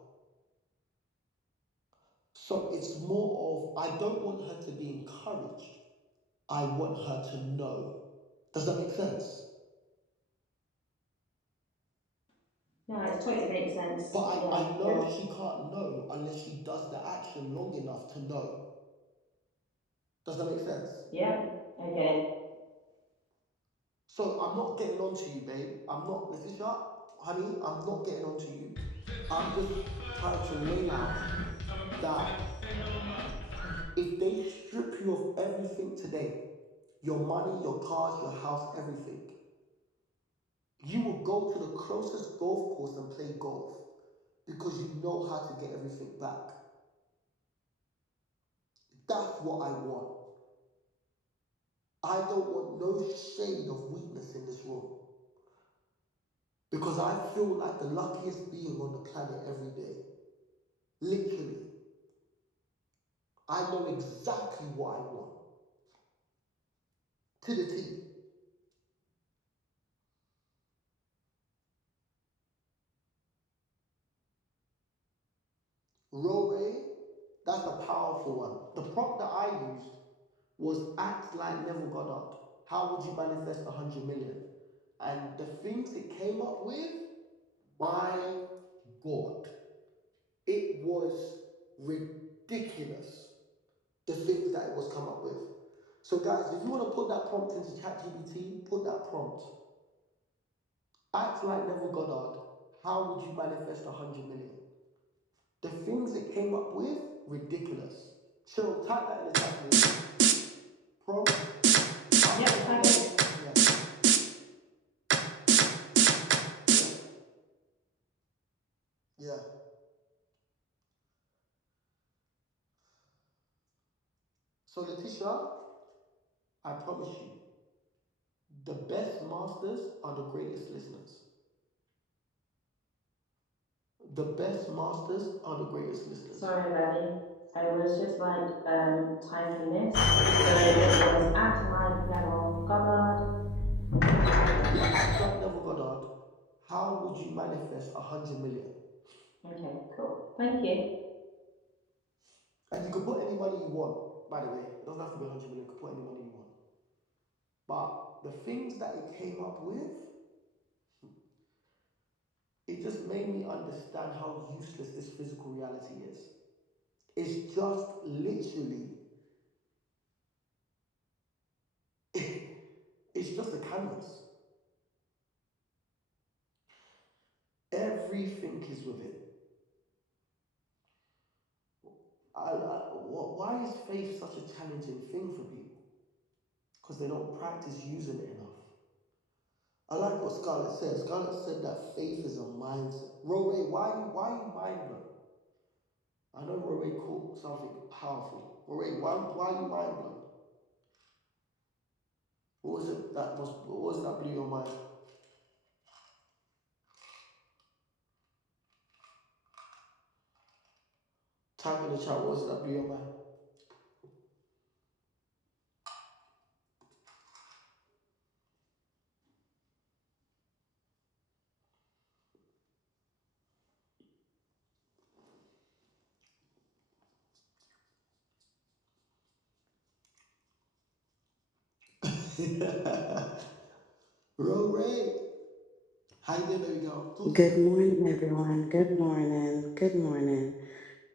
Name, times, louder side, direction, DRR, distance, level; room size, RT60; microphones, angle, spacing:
voice 1, 2.3-5.7 6.5-7.9 8.5-9.4 14.1-18.5 20.3-21.0 24.1-26.8 27.2-28.7 29.3-29.8 30.1-31.2 32.0-32.3 34.0-36.3 37.0-39.2 40.8-43.7 44.5-46.4 49.1-50.1 52.0-54.8 56.7-60.0 61.0-61.6 63.5-65.3 67.4-67.9 76.1-76.8 77.4-79.9 80.6-82.3 82.7-84.4 85.0-86.9 87.8-88.4 89.0-89.3 90.5-91.3 91.8-92.1 92.5-93.3 94.1-95.4 96.0-99.5 101.1-102.3 102.8-104.5 105.6-107.0 107.3-108.1 108.5-109.9 111.1-111.5 112.2-113.0 113.4-113.6 116.7-117.0 119.2-119.5 124.7-125.4 126.6-127.3 128.5-131.2 134.0-136.5 144.7-146.0 146.6-148.7 149.1-149.2 152.7-154.0 154.3-156.4 157.7-157.9 158.2-159.9 162.7-166.3 167.2-167.8 168.0-168.9 172.1-172.4 173.1-174.2 176.7-176.9 177.7-179.1 182.3-185.6 186.8-188.5 189.9-195.0 196.3-200.2 202.6-204.8 205.9-206.0 207.0-207.2 209.6-209.7 211.6-213.1 215.9-216.0 217.3-217.6 232.0-233.8 234.4-235.1 236.2-237.5, right 1 dB, 20° right, -1 dB, 0.9 m, -35 dB
voice 2, 12.9-14.0 14.4-15.0 21.1-21.5 21.8-22.2 112.3-112.9 136.4-137.1 137.5-139.9 140.5-143.2 149.4-150.8, equal, 30° left, -5 dB, 2.2 m, -30 dB
sound 1, 28.8-33.8, equal, 80° left, 1.7 m, -37 dB
sound 2, 109.3-109.4 109.7-109.9 110.2-110.3 111.3-111.4 111.6-111.8 112.1-112.5 112.8-113.3 113.6-113.7 114.0-114.2 115.1-115.2 115.5-115.7 116.0-116.4 116.7-116.8, right 7 dB, 70° right, 0.6 m, -22 dB
sound 3, 139.9-145.3, left 3 dB, 60° left, 0.7 m, -27 dB
voice 3, 237.2-240.9, left 1 dB, 10° left, 4 dB, 0.3 m, -27 dB
7.7 x 4.1 x 5.4 m, 1.2 s
head